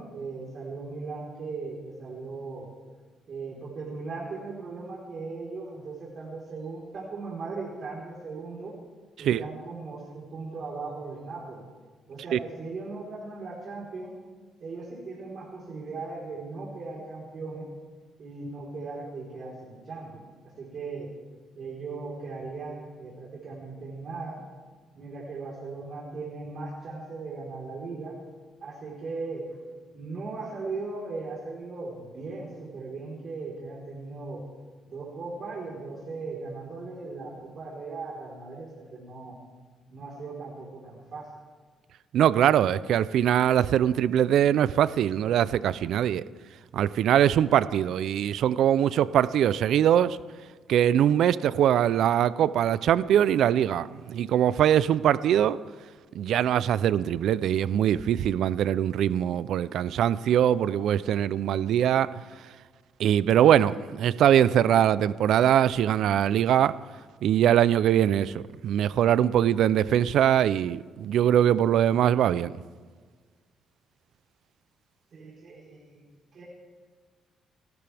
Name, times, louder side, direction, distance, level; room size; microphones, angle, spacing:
voice 1, 0.0-2.7 3.3-8.8 9.2-11.7 12.1-14.1 14.6-17.7 18.2-20.3 20.6-21.1 21.5-24.4 24.9-28.2 28.6-29.5 29.9-34.4 34.9-39.4 39.9-41.3 75.1-76.0 76.3-76.4, right 3 dB, 55° right, 4.2 m, -38 dB
voice 2, 42.1-46.2 46.7-50.2 50.7-55.6 56.1-62.1 63.0-66.7 67.2-72.5, right 10 dB, 75° right, 0.5 m, -22 dB
30.0 x 13.0 x 3.5 m
cardioid pair, 90°, 0 cm